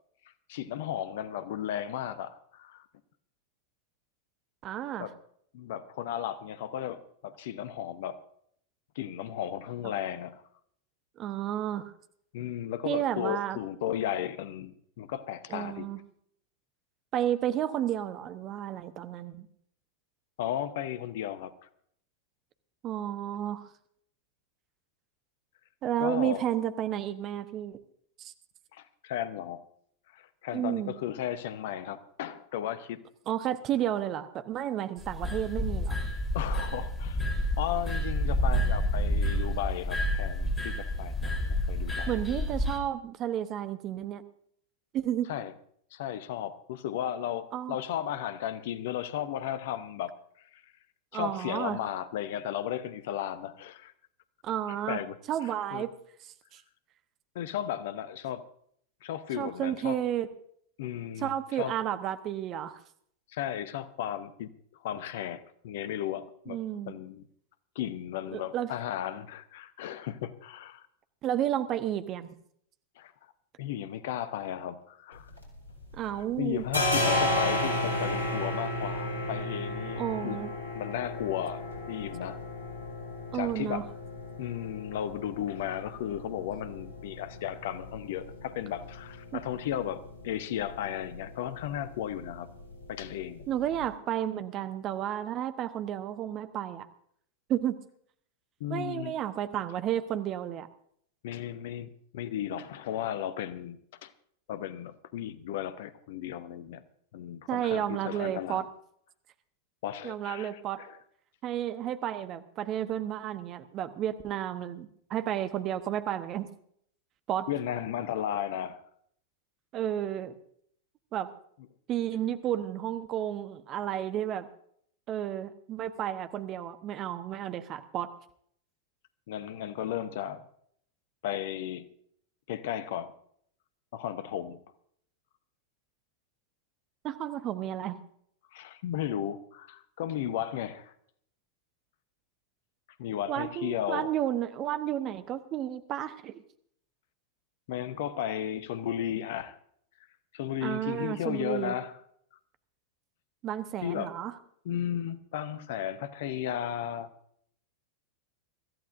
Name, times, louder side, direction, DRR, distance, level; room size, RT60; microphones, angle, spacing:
voice 1, 0.5-2.9 5.0-5.1 5.5-8.2 8.9-10.4 12.3-14.7 15.0-15.9 20.4-21.5 26.0-26.4 28.7-29.6 30.1-33.0 36.3-37.2 37.6-42.2 45.3-45.5 45.9-50.1 50.5-50.6 51.1-53.9 54.9-55.2 55.7-55.9 57.3-58.4 59.0-60.0 60.8-61.7 63.3-64.5 64.8-66.6 66.9-67.2 67.7-70.9 73.0-73.1 73.6-75.3 76.1-80.4 80.7-82.4 83.3-83.8 84.4-92.5 92.9-93.4 98.6-99.1 101.2-104.1 104.5-106.8 107.1-108.6 109.8-110.9 117.5-118.8 129.3-130.4 131.2-131.8 132.5-133.1 133.9-134.6 138.5-140.9 143.0-144.1 147.7-149.6 150.3-151.9 153.8-154.1 154.6-157.1, left 11 dB, 55° left, 14 dB, 0.9 m, -35 dB
voice 2, 4.6-5.1 11.2-11.8 12.8-13.6 15.5-16.0 17.1-19.5 22.8-23.7 25.8-27.8 28.2-28.3 30.5-30.9 33.3-36.0 42.1-44.2 44.9-45.3 47.5-47.8 51.1-51.8 54.4-55.0 55.3-55.9 56.5-56.6 59.4-60.3 61.2-62.8 66.5-66.9 68.3-68.7 71.2-72.3 75.9-76.6 79.9-80.5 83.3-83.8 89.3-89.4 93.5-96.9 97.5-97.8 98.7-100.7 107.5-108.6 110.0-110.8 111.4-116.5 117.3-117.5 119.7-120.3 121.1-121.3 121.9-124.5 125.1-128.1 137.0-138.0 143.3-146.4 150.6-151.7 153.4-154.3, right 11 dB, 35° right, 11 dB, 1.0 m, -32 dB
sound 1, 35.0-42.8, equal, 15° left, 3.7 m, -29 dB
sound 2, 75.1-76.1 76.3-93.8, left 1 dB, 85° right, 4.7 m, -34 dB
24.5 x 14.5 x 2.6 m, 0.66 s
figure-of-eight pair, 90°, 0 cm